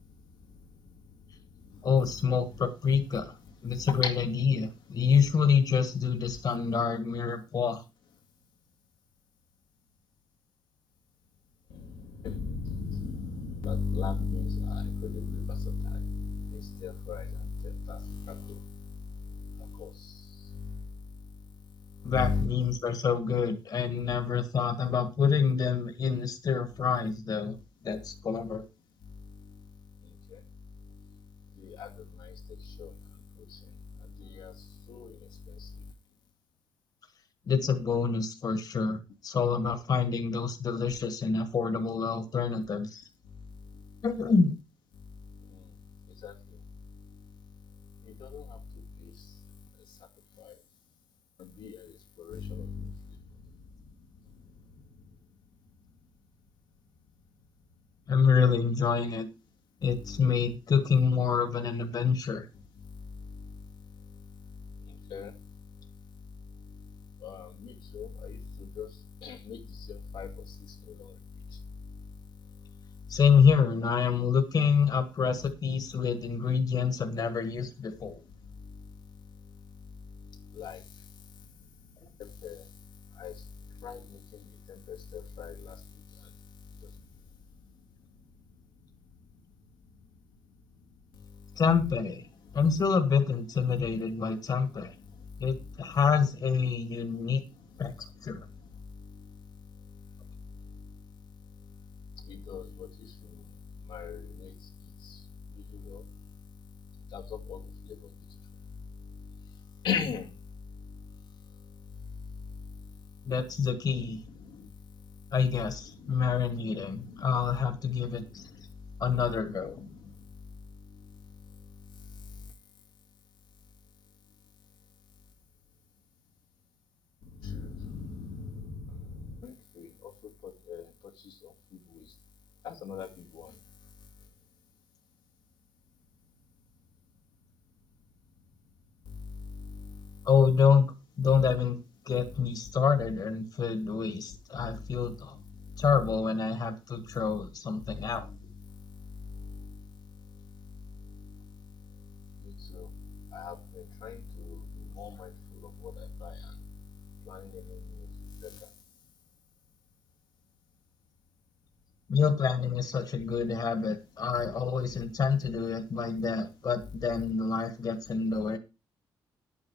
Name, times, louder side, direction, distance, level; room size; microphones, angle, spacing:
voice 1, 1.8-3.4 3.6-4.1 4.5-7.8 22.0-27.6 27.8-28.6 37.5-43.0 44.0-44.5 58.1-59.3 59.8-62.5 73.1-78.2 91.6-92.2 92.5-94.9 95.4-97.4 97.8-97.9 98.2-98.5 113.3-114.2 115.3-118.4 119.0-119.8 140.3-141.8 142.1-145.4 145.8-148.3 162.1-168.6, left 6 dB, 50° left, 1.8 m, -27 dB
voice 2, 12.2-17.3 17.6-18.6 19.8-19.9 22.1-22.5 31.6-31.9 32.8-32.9 34.4-34.5 34.9-35.1 46.2-46.3 48.2-48.4 51.6-51.8 52.2-52.9 60.1-60.2 65.1-65.3 67.2-68.4 68.8-68.9 69.2-69.6 69.9-70.3 80.6-80.8 82.4-82.6 83.2-83.3 83.8-84.0 84.9-85.7 102.3-102.6 103.9-104.5 105.9-106.0 107.1-107.2 107.5-107.6 109.8-110.3 127.4-129.0 129.4-129.5 129.8-129.9 130.7-130.8 132.6-133.1 133.3-133.5 153.3-153.6 154.0-154.2 155.0-155.3 156.2-156.3 157.3-157.5, left 5 dB, 90° left, 2.3 m, -35 dB
10.5 x 8.8 x 4.9 m
cardioid pair, 95°, 8 cm